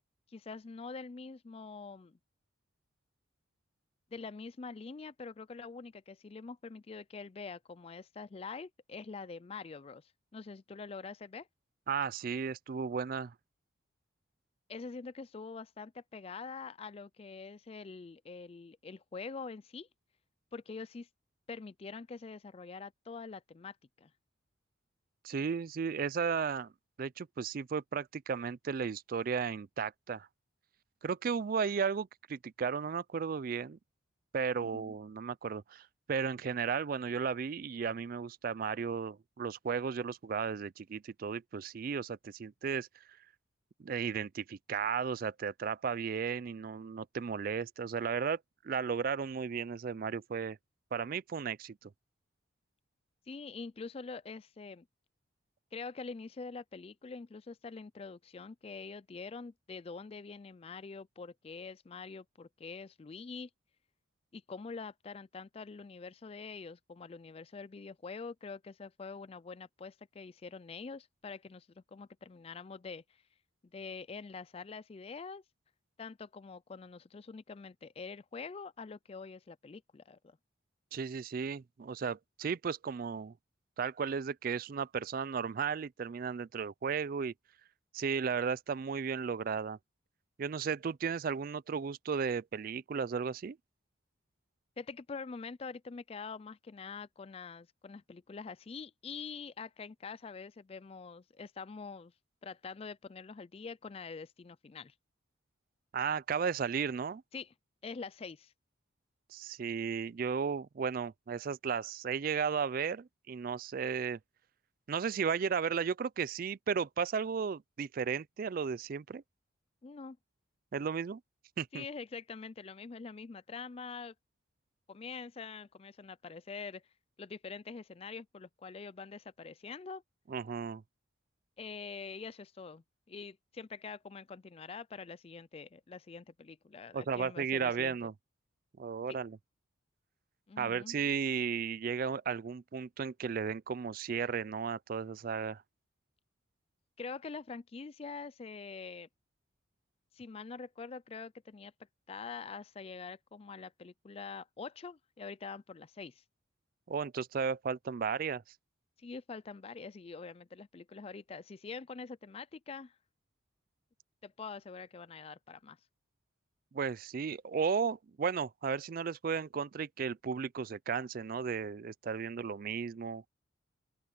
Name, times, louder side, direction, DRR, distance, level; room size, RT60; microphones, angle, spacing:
voice 1, 0.3-2.2 4.1-11.5 14.7-19.9 20.5-21.1 21.5-24.1 34.6-34.9 53.3-54.9 55.7-63.5 64.3-73.2 73.7-75.4 76.0-80.4 94.8-102.1 102.4-104.9 107.3-107.5 107.8-108.5 119.8-120.2 121.7-124.1 124.9-126.8 127.2-130.0 131.6-138.0 139.1-139.2 140.5-141.0 147.0-149.1 150.1-151.7 152.1-156.2 159.0-163.0 164.2-165.8, left 4 dB, 30° left, 0.3 m, -45 dB
voice 2, 11.9-13.3 25.2-26.7 27.0-30.3 31.0-33.8 34.3-42.9 43.8-48.4 48.6-50.6 50.9-51.9 80.9-83.3 83.8-87.3 87.9-89.8 90.4-93.6 105.9-107.2 109.3-114.2 114.9-119.2 120.7-121.2 121.6-121.8 130.3-130.8 136.9-138.1 138.8-139.4 140.6-145.6 156.9-158.4 166.7-173.2, right 6 dB, 45° right, 0.3 m, -34 dB
open air
head